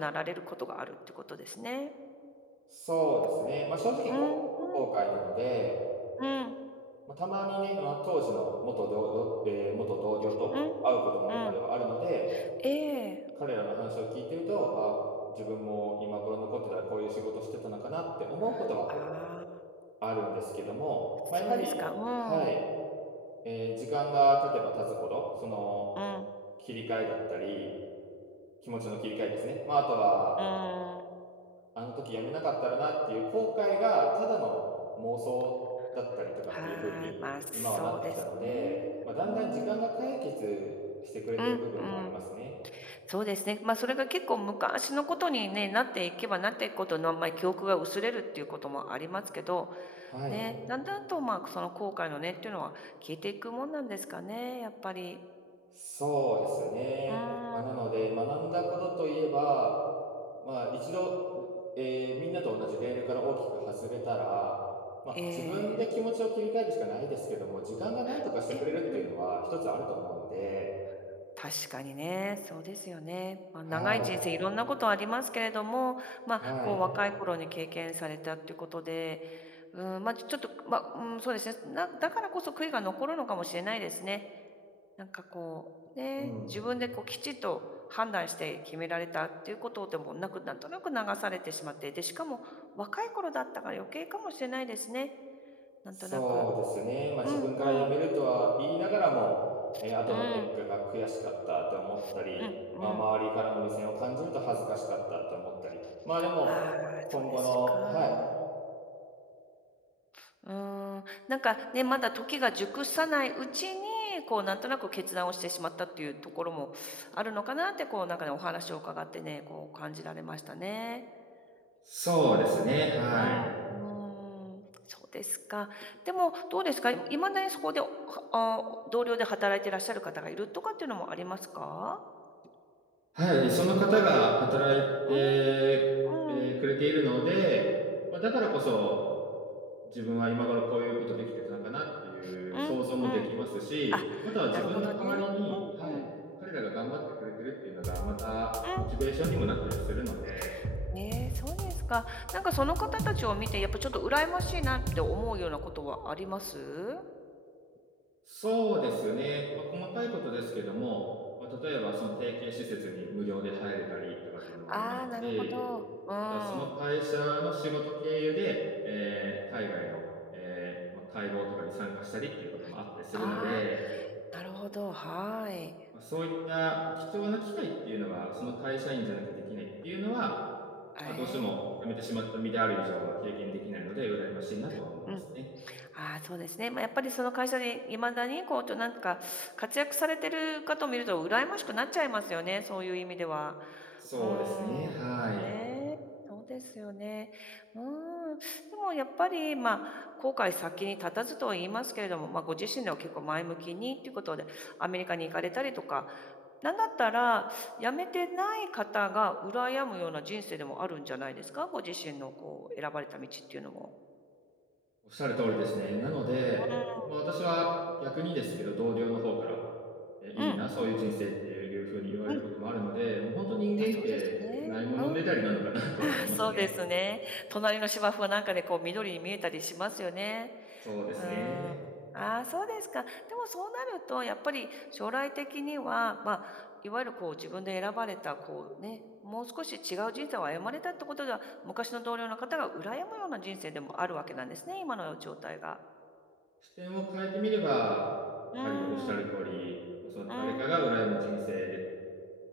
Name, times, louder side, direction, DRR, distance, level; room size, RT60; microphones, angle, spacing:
voice 1, 0.0-1.9 4.1-4.9 6.2-6.5 10.5-10.8 11.3-11.6 12.3-13.2 18.9-19.6 21.4-22.5 26.0-26.3 30.4-31.1 36.5-39.8 40.1-40.2 41.4-42.2 42.7-55.2 57.1-57.9 65.1-65.8 68.1-68.2 68.5-69.1 71.4-84.2 85.0-85.6 86.0-87.6 87.9-95.1 95.8-96.5 97.2-97.9 100.1-100.5 102.4-103.0 106.5-107.0 107.4-108.3 110.1-121.0 122.3-122.8 123.1-132.0 135.1-135.5 136.1-136.6 142.3-143.3 143.9-145.2 145.5-146.1 148.6-148.9 150.4-157.0 164.4-166.7 172.6-172.7 173.1-174.1 174.3-175.7 181.0-182.1 184.7-184.8 185.1-185.2 185.6-195.0 195.3-196.0 196.3-206.3 206.6-213.9 216.6-217.1 220.4-220.6 222.3-222.5 223.8-225.3 226.0-245.8 248.5-249.3 250.3-250.9, left 1 dB, 5° left, 10 dB, 0.5 m, -35 dB
voice 2, 2.7-4.3 4.7-5.7 7.2-10.5 10.8-12.3 13.4-15.0 15.3-18.9 20.0-21.0 21.3-21.8 22.2-22.6 23.4-25.9 26.6-27.7 28.6-30.4 31.8-34.6 35.0-35.5 35.9-36.3 36.6-37.1 37.5-38.8 39.0-40.7 41.2-42.5 50.1-50.4 55.8-57.2 57.5-59.7 60.4-61.1 61.4-61.5 61.8-64.6 65.0-70.7 73.7-74.1 76.4-76.7 86.2-86.5 96.0-99.3 99.8-102.4 102.8-105.8 106.1-106.5 107.1-108.1 121.9-123.5 133.1-135.8 136.3-137.6 138.1-139.0 139.9-143.9 144.3-146.0 146.4-150.5 158.3-161.0 161.4-164.9 165.2-165.5 166.3-168.6 168.8-170.0 170.3-173.8 176.0-176.8 177.1-180.3 181.0-185.4 194.0-195.5 215.1-216.6 217.0-217.7 218.0-219.6 220.2-226.6 230.9-231.8 246.8-248.0 248.5-249.8 250.2-251.8, right 2 dB, 35° right, -5 dB, 1.7 m, -32 dB
sound 1, 147.8-148.2 148.5-150.1 150.4-152.0 152.3-155.4, right 2 dB, 80° right, 1.0 m, -34 dB
12.0 x 12.0 x 6.8 m, 2.6 s
head